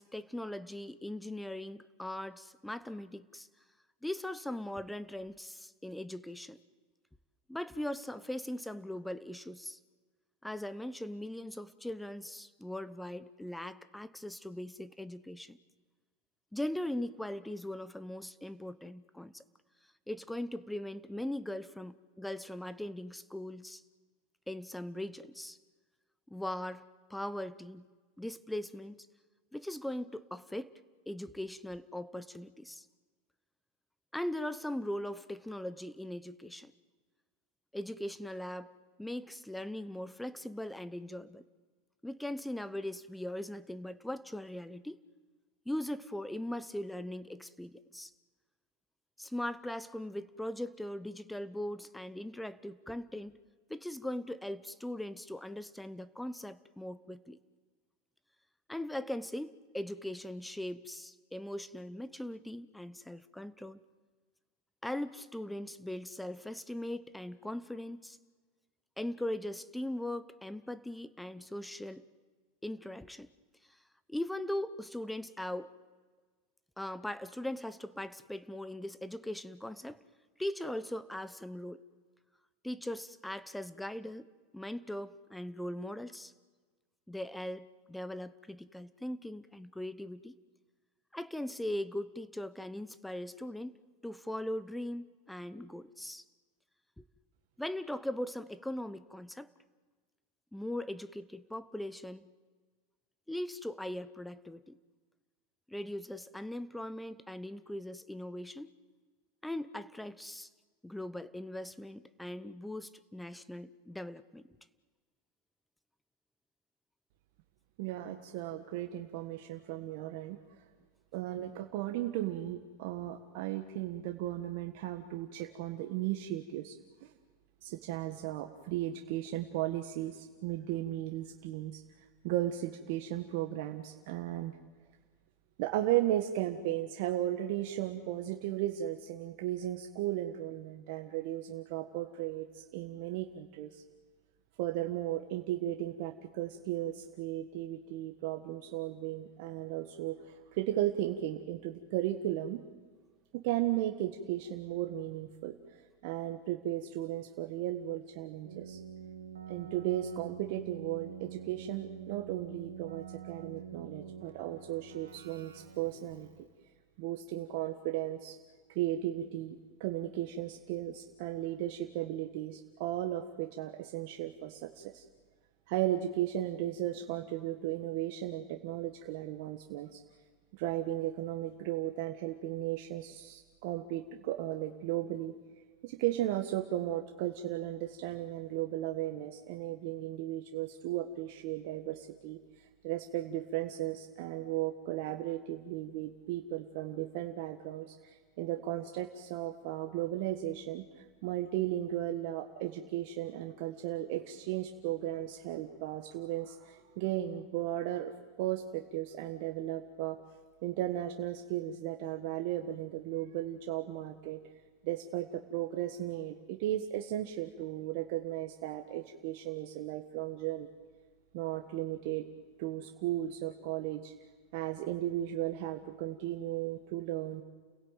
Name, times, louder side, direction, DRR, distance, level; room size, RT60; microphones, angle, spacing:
voice 1, 0.0-3.5 4.0-6.6 7.5-9.8 10.4-15.6 16.5-19.4 20.1-23.8 24.5-25.6 26.3-26.8 27.1-27.8 28.2-29.1 29.5-30.7 31.1-32.9 34.1-36.7 37.7-38.7 39.0-41.4 42.0-45.0 45.7-48.1 49.2-53.4 53.7-57.4 58.7-63.8 64.8-68.2 69.0-72.0 72.6-73.3 74.1-75.8 76.8-80.0 80.4-81.8 82.6-84.3 84.5-86.3 87.1-90.3 91.1-93.8 94.0-96.2 97.0-97.1 97.6-99.5 100.5-102.3 103.3-104.8 105.7-108.7 109.4-110.5 110.8-114.4, left 1 dB, 5° left, 16 dB, 1.0 m, -40 dB
voice 2, 117.8-120.4 121.1-126.7 127.0-127.1 127.6-134.6 135.6-143.8 144.6-152.6 153.4-155.5 156.0-158.8 159.5-166.3 167.0-168.4 168.7-175.0 175.7-180.0 180.5-185.3 185.8-192.4 192.8-208.1 208.4-210.2 210.6-214.4 214.8-220.7 221.3-222.2 222.6-224.1 224.5-227.4, right 13 dB, 65° right, 4 dB, 1.5 m, -35 dB
Keyboard (musical), 158.5-166.6, right 8 dB, 90° right, 1.9 m, -46 dB
30.0 x 16.5 x 9.2 m, 1.4 s
hypercardioid pair, 100°, 0 cm